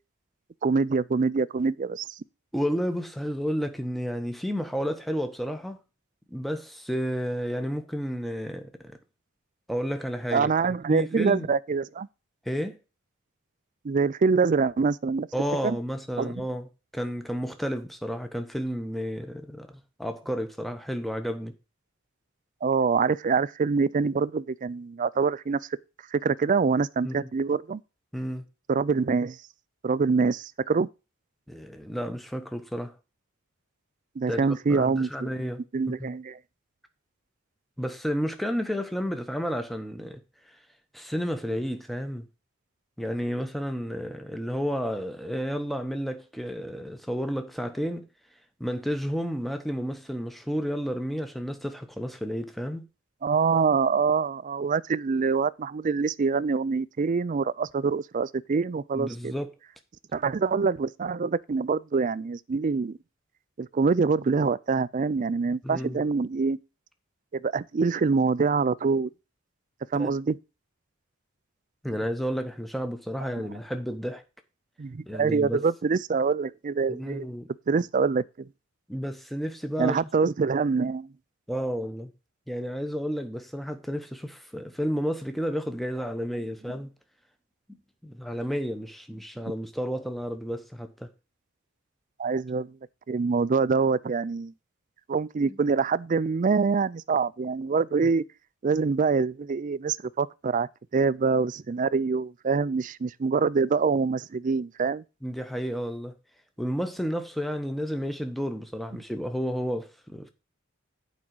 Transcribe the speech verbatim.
كوميديا كوميديا كوميديا بس. والله بص، عايز اقول لك ان يعني في محاولات حلوة بصراحة، بس آه، يعني ممكن آه، اقول لك على حاجة. انا كان عارف زي في الفيل فيلم. الازرق كده صح؟ ايه. زي الفيل الازرق مثلا نفس اه الفكره مثلا قصدي. اه كان كان مختلف بصراحة، كان فيلم آه، عبقري بصراحة، حلو عجبني. اه عارف عارف فيلم ايه تاني برضه اللي كان يعتبر فيه نفس الفكره كده وانا استمتعت مم. بيه برضه؟ مم. تراب الماس. تراب الماس فاكره؟ إيه، لا مش فاكره بصراحة. ده كان تقريبا فيه ما عداش عنف. عليا. الفيلم ده كان جامد. بس المشكلة إن في أفلام بتتعمل عشان السينما في العيد، فاهم؟ يعني مثلا اللي هو يلا أعمل لك، صور لك ساعتين، منتجهم هات لي ممثل مشهور يلا ارميه عشان الناس تضحك خلاص في العيد، فاهم؟ اه اه اه وهات ال... وهات محمود الليثي يغني اغنيتين ورقصها ترقص رقصتين وخلاص كده. بالظبط. بس انا عايز اقول لك بس انا عايز اقول لك ان برضه يعني يا زميلي الكوميديا برضه ليها وقتها فاهم يعني ما ينفعش مم. دايما ايه يبقى تقيل في المواضيع على طول. انت فاهم قصدي؟ أنا عايز أقول لك إحنا شعب بصراحة يعني بنحب الضحك يعني، ايوه انا كنت بس. لسه هقول لك كده يا زميلي مم. كنت لسه هقول لك كده. بس نفسي يعني بقى حتى أشوف. وسط الهم يعني. اه والله. يعني عايز اقول لك، بس انا حتى نفسي اشوف فيلم مصري كده بياخد جايزة عالمية، فاهم؟ عالمية، مش مش على مستوى الوطن العربي بس حتى. عايز اقول لك الموضوع دوت يعني ممكن يكون الى حد ما يعني صعب يعني برضه ايه. لازم بقى يا زميلي ايه نصرف اكتر على الكتابة والسيناريو فاهم مش مش مجرد اضاءة وممثلين فاهم. دي حقيقة والله. والممثل نفسه يعني لازم يعيش الدور بصراحة، مش يبقى هو هو في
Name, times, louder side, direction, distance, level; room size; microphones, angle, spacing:
voice 1, 0.6-2.0 10.3-12.1 13.8-15.3 15.6-15.8 16.2-16.3 22.6-25.6 26.1-27.8 28.7-29.4 29.8-30.9 34.2-35.5 35.7-36.4 53.2-59.3 60.1-63.0 63.6-66.6 67.3-69.1 69.9-70.4 74.8-77.3 77.7-78.5 79.8-81.1 92.2-92.7 93.1-94.5 95.1-98.2 98.6-105.0, right 4 dB, 35° right, 0.4 m, -25 dB
voice 2, 2.5-5.8 6.3-9.0 9.7-10.5 10.9-11.5 12.5-12.8 15.3-21.5 27.0-27.3 28.1-28.4 31.5-32.9 34.3-35.6 35.9-36.1 37.8-40.2 40.9-42.3 43.0-48.1 48.6-52.8 58.9-59.5 65.6-66.0 70.0-70.1 71.8-74.2 75.1-75.6 76.9-77.5 78.9-80.0 81.5-82.1 82.5-86.9 88.0-91.1 95.5-95.6 98.0-98.1 105.2-106.1 106.6-110.3, equal, ahead, 0.9 m, -31 dB
8.5 x 5.1 x 6.1 m
head